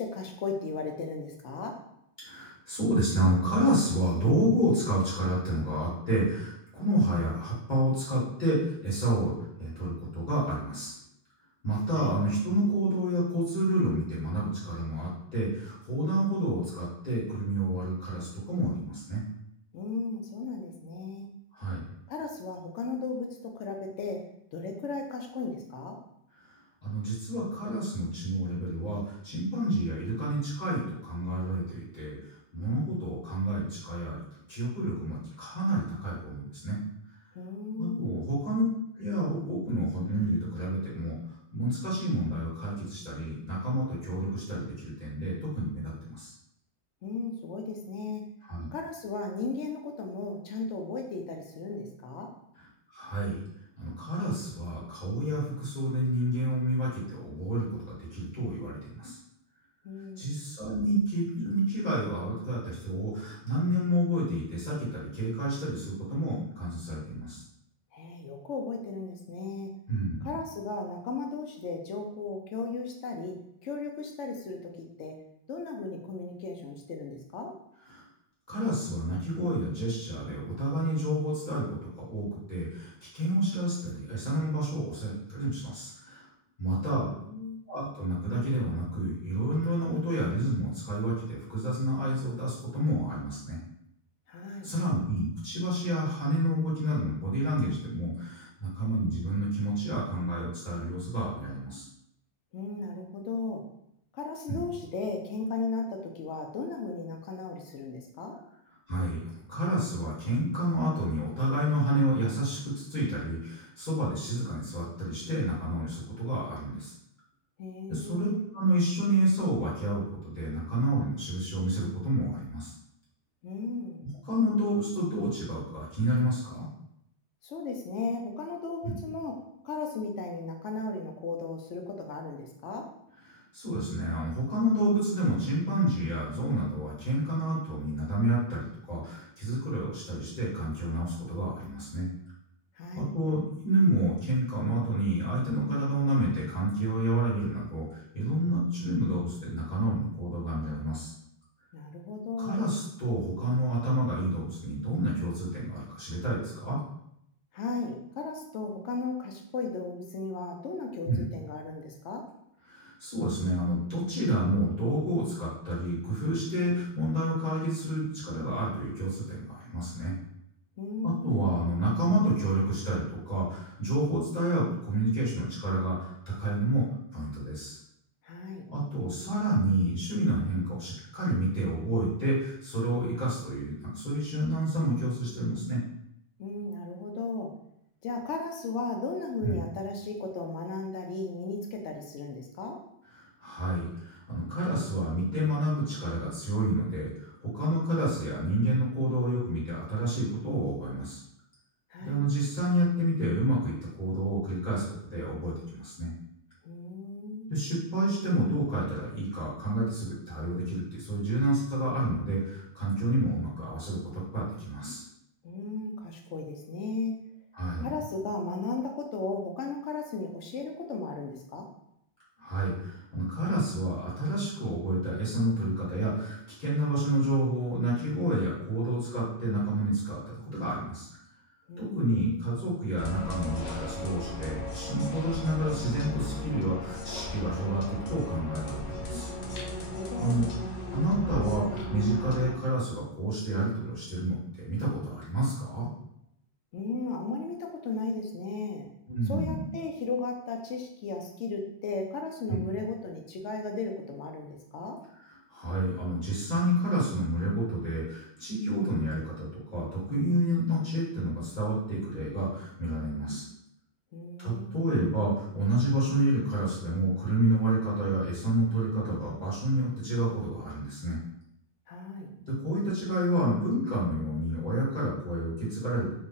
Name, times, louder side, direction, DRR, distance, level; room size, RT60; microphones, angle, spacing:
voice 1, 0.0-1.8 12.0-12.2 19.7-21.3 22.1-24.2 24.5-26.0 37.3-38.2 47.0-48.2 48.7-52.3 59.8-60.4 67.9-69.7 70.2-75.2 75.5-77.5 86.8-87.6 94.3-94.7 102.5-103.6 104.1-108.4 117.6-118.5 123.4-124.1 127.4-132.9 142.8-143.1 151.7-152.7 157.5-162.2 170.8-171.6 178.2-178.6 186.4-187.5 188.0-192.8 201.9-202.2 206.6-207.5 215.4-217.1 217.8-221.7 231.7-232.5 239.6-240.6 246.7-248.9 249.3-255.0 264.1-265.1 271.9-272.3, left 3 dB, 90° left, 3 dB, 0.9 m, -36 dB
voice 2, 2.2-10.9 11.6-19.2 21.5-21.8 26.8-34.2 34.5-36.8 37.8-38.6 39.0-41.1 41.5-46.3 48.5-48.7 52.6-52.7 52.9-53.4 53.8-59.2 60.2-67.4 69.9-70.3 77.9-78.0 78.5-86.3 86.6-87.1 87.7-93.6 94.6-101.9 104.5-104.6 108.9-116.9 117.9-118.3 118.5-120.0 120.3-122.7 124.3-126.7 128.8-129.0 133.3-142.1 142.9-151.1 152.4-156.8 161.1-161.2 162.7-170.1 171.0-176.8 177.1-177.8 178.7-185.8 189.4-189.6 193.1-201.2 202.0-204.8 205.1-206.1 207.5-215.0 217.5-217.9 222.4-231.1 231.7-239.3 240.2-240.4 240.9-245.9 249.1-249.6 252.5-252.6 255.5-263.4 264.4-271.2 272.5-276.1, right 1 dB, 40° left, -9 dB, 1.5 m, -29 dB
sound 1, 233.0-242.6, left 1 dB, 60° left, 0.4 m, -37 dB
2.8 x 2.6 x 3.8 m, 0.75 s
omnidirectional pair, 1.2 m